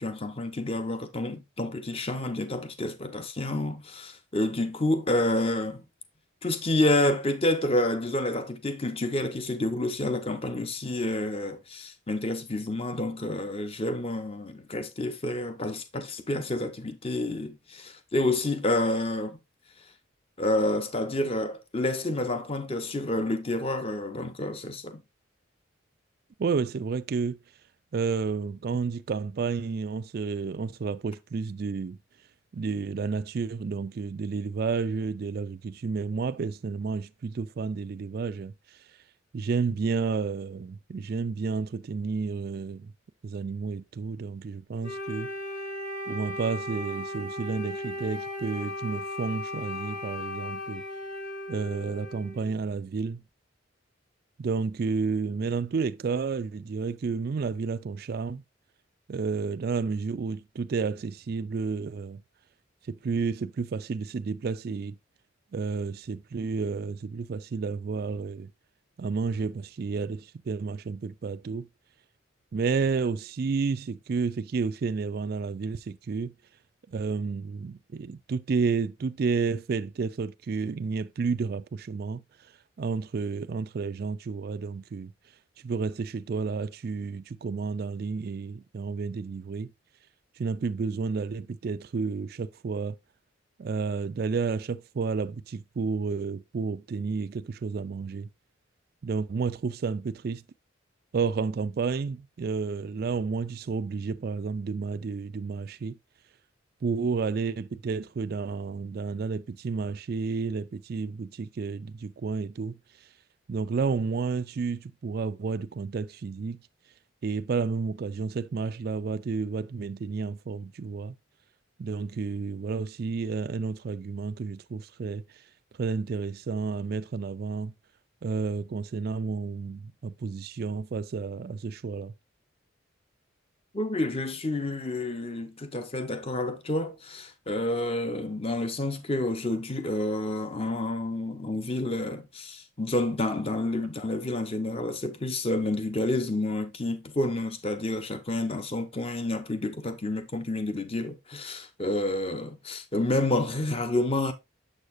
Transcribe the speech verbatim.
Donc, comprends que tu dois avoir ton, ton petit champ, bien ta petite exploitation. Et du coup, euh, tout ce qui est peut-être, euh, disons, les activités culturelles qui se déroulent aussi à la campagne aussi euh, m'intéressent vivement. Donc, euh, j'aime euh, rester, faire, partici- participer à ces activités et aussi, euh, euh, c'est-à-dire euh, laisser mes empreintes sur euh, le terroir. Euh, donc, euh, c'est ça. Oui, ouais, c'est vrai que euh, quand on dit campagne, on se, on se rapproche plus de, de la nature, donc euh, de l'élevage, de l'agriculture. Mais moi, personnellement, je suis plutôt fan de l'élevage. J'aime bien, euh, j'aime bien entretenir euh, les animaux et tout. Donc, je pense que pour ma part, c'est, c'est aussi l'un des critères qui peut, qui me font choisir, par exemple, euh, la campagne à la ville. Donc, euh, mais dans tous les cas, je dirais que même la ville a ton charme, euh, dans la mesure où tout est accessible, euh, c'est plus, c'est plus facile de se déplacer, euh, c'est plus, euh, c'est plus facile d'avoir euh, à manger parce qu'il y a des supermarchés un peu de partout. Mais aussi, c'est que, ce qui est aussi énervant dans la ville, c'est que euh, et tout est, tout est fait de telle sorte qu'il n'y ait plus de rapprochement entre, entre les gens, tu vois. Donc, euh, tu peux rester chez toi là, tu, tu commandes en ligne et, et on vient te livrer. Tu n'as plus besoin d'aller peut-être euh, chaque fois, euh, d'aller à chaque fois à la boutique pour, euh, pour obtenir quelque chose à manger. Donc, moi, je trouve ça un peu triste. Or, en campagne, euh, là, au moins, tu seras obligé, par exemple, de, ma- de, de marcher pour aller peut-être dans, dans, dans les petits marchés, les petites boutiques euh, du coin et tout. Donc là, au moins, tu, tu pourras avoir du contact physique et par la même occasion, cette marche-là va te, va te maintenir en forme, tu vois. Donc euh, voilà aussi euh, un autre argument que je trouve très, très intéressant à mettre en avant euh, concernant mon, ma position face à, à ce choix-là. Oui, oui, je suis tout à fait d'accord avec toi, euh, dans le sens qu'aujourd'hui, euh, en, en ville, euh, disons, dans, dans, les, dans les villes en général, c'est plus euh, l'individualisme qui prône, c'est-à-dire chacun dans son coin, il n'y a plus de contact humain, comme tu viens de le dire. Euh, Même rarement.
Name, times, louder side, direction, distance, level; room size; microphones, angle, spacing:
voice 1, 0.0-5.8 6.4-19.4 20.4-25.0 133.7-154.3, left 1 dB, 30° left, 0.8 m, -29 dB
voice 2, 26.4-27.4 27.9-32.0 32.5-38.5 39.3-42.9 43.2-45.3 46.1-50.8 51.5-53.2 54.4-58.4 59.1-62.2 62.9-65.0 65.5-68.5 69.0-71.7 72.5-76.3 76.9-82.2 82.8-85.1 85.6-89.7 90.4-93.0 93.6-98.3 99.0-100.4 101.1-106.0 106.8-112.8 113.5-116.6 117.2-121.1 121.8-125.2 125.8-127.7 128.2-132.1, right 4 dB, 50° right, 0.4 m, -31 dB
Wind instrument woodwind instrument, 44.8-52.5, left 1 dB, 45° left, 1.9 m, -36 dB
7.1 x 6.5 x 2.5 m
head